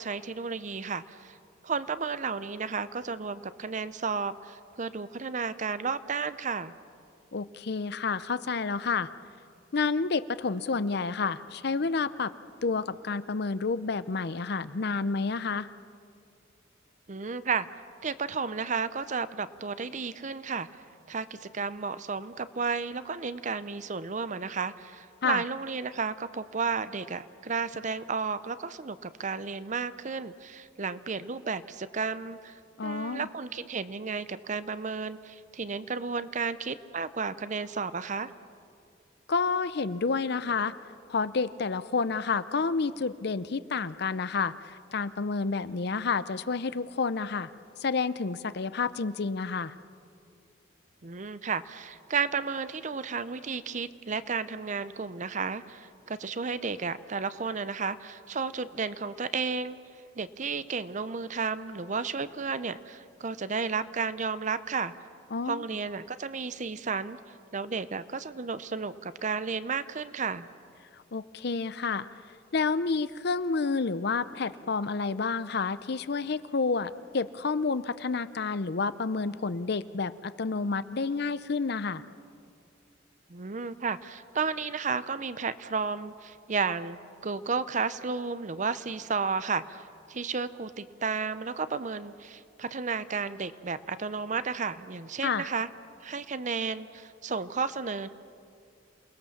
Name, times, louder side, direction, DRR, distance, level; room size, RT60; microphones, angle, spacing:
voice 1, 0.0-1.4 1.6-6.7 17.1-17.7 18.0-20.7 21.1-38.3 51.0-59.8 60.1-64.9 65.5-67.2 67.5-70.5 83.3-87.0 87.2-95.7 96.0-98.1, right 5 dB, 40° right, 14 dB, 0.6 m, -33 dB
voice 2, 7.3-9.1 9.7-12.3 12.6-15.7 25.2-25.4 32.8-33.3 39.3-40.7 41.1-47.5 47.8-49.7 65.3-65.7 71.1-72.1 72.5-82.0 95.2-95.5, left 4 dB, 55° left, 15 dB, 0.6 m, -29 dB
28.5 x 19.5 x 7.2 m, 2.4 s
head